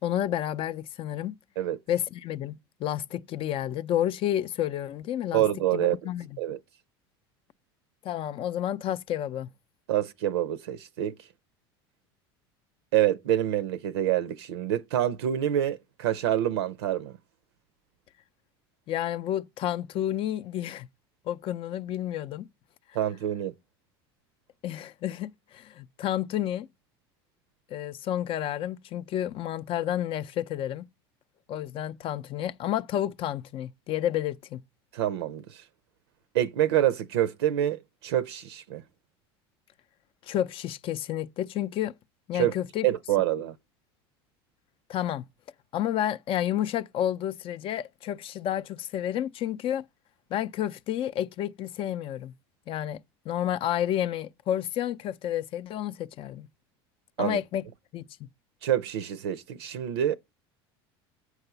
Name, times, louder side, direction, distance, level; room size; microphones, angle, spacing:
voice 1, 0.0-1.4 1.9-5.4 5.7-6.4 8.0-9.5 18.9-20.9 21.3-22.5 24.6-26.7 27.7-30.9 31.5-34.6 40.3-41.9 42.3-42.9 44.9-45.2 45.7-49.9 50.3-52.3 52.7-53.0 53.3-56.5 57.2-57.6 57.9-58.3, left 11 dB, 45° left, 0.5 m, -30 dB
voice 2, 5.3-6.0 6.4-6.6 9.9-11.2 12.9-17.1 22.9-23.5 34.9-35.6 36.3-38.8 42.3-42.5 42.8-43.5 57.2-57.4 58.6-60.1, right 12 dB, 85° right, 0.5 m, -26 dB
8.1 x 4.8 x 6.8 m
supercardioid pair, 100°, 13 cm